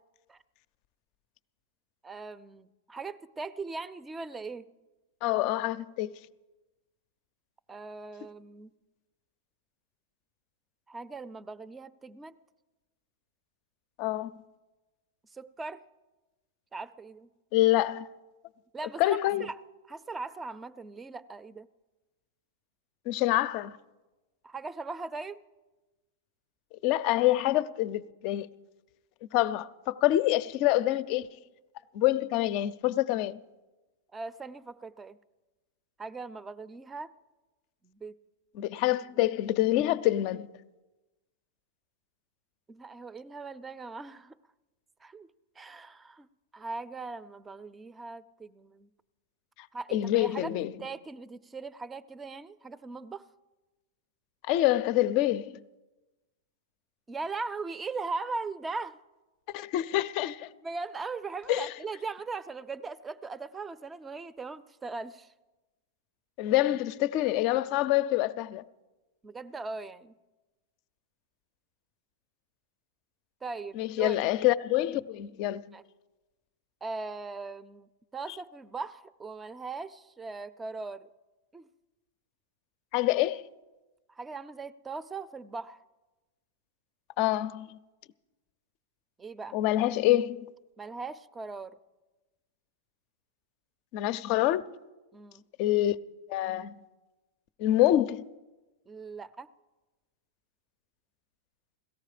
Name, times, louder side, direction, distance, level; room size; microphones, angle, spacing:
voice 1, 2.0-4.7 7.7-8.7 10.9-12.4 15.3-15.8 16.7-17.3 18.7-19.6 19.9-21.7 24.4-25.4 34.1-35.2 36.0-37.1 37.8-38.1 42.7-44.4 45.0-45.3 45.6-46.3 46.5-48.9 49.7-50.5 50.8-53.3 57.1-59.0 60.6-65.3 69.2-70.1 73.4-74.2 75.7-75.8 76.8-81.1 81.5-81.7 84.1-85.8 89.2-89.5 90.8-91.8 95.1-95.4 98.9-99.5, right 4 dB, 15° right, 0.5 m, -39 dB
voice 2, 5.2-6.1 14.0-14.3 17.5-18.1 19.0-19.5 23.1-23.8 26.8-28.5 29.3-31.3 31.9-33.4 38.5-40.5 49.9-50.7 54.5-55.6 59.5-60.5 61.5-61.7 66.4-68.6 73.7-75.6 82.9-83.4 87.2-87.8 89.5-90.5 93.9-94.6 95.6-96.0 96.3-96.7 97.6-98.2, left 15 dB, 50° left, 0.5 m, -26 dB
17.5 x 13.5 x 5.0 m
hypercardioid pair, 130°, 0 cm